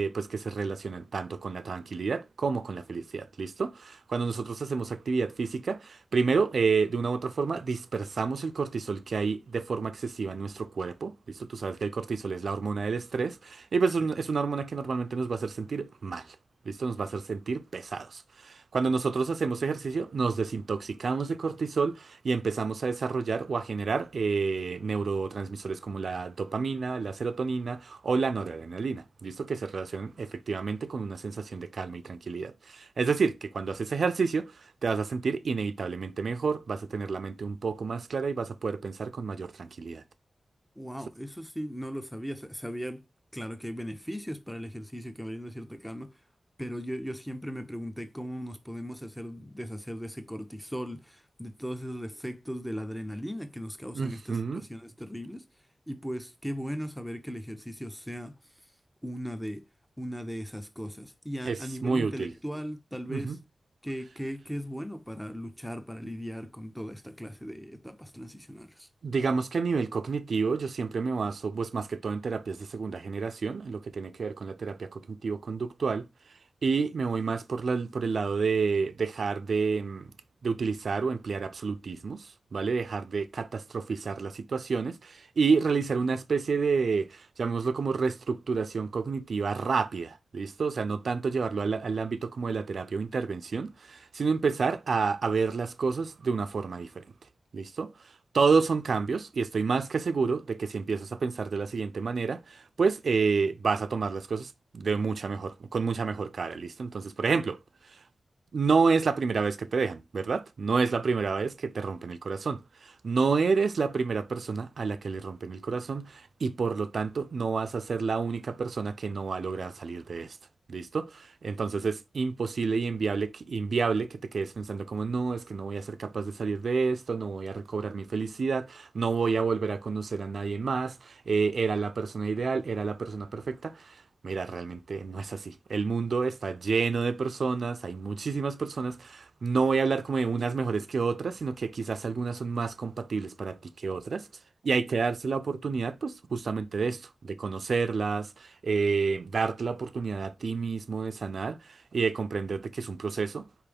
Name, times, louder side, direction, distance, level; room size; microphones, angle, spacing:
voice 1, 0.0-16.4 16.7-40.0 53.9-54.6 61.5-62.3 63.1-63.4 69.0-76.1 76.6-80.1 80.4-97.0 97.5-97.9 98.3-107.6 108.5-120.4 120.7-144.3 144.6-153.4, right 5 dB, 75° right, 0.4 m, -29 dB
voice 2, 40.8-43.0 43.3-46.2 46.6-55.5 55.9-58.3 59.0-59.6 60.0-63.4 63.8-68.9, equal, ahead, 0.7 m, -38 dB
4.5 x 3.3 x 3.4 m
cardioid pair, 65°, 0 cm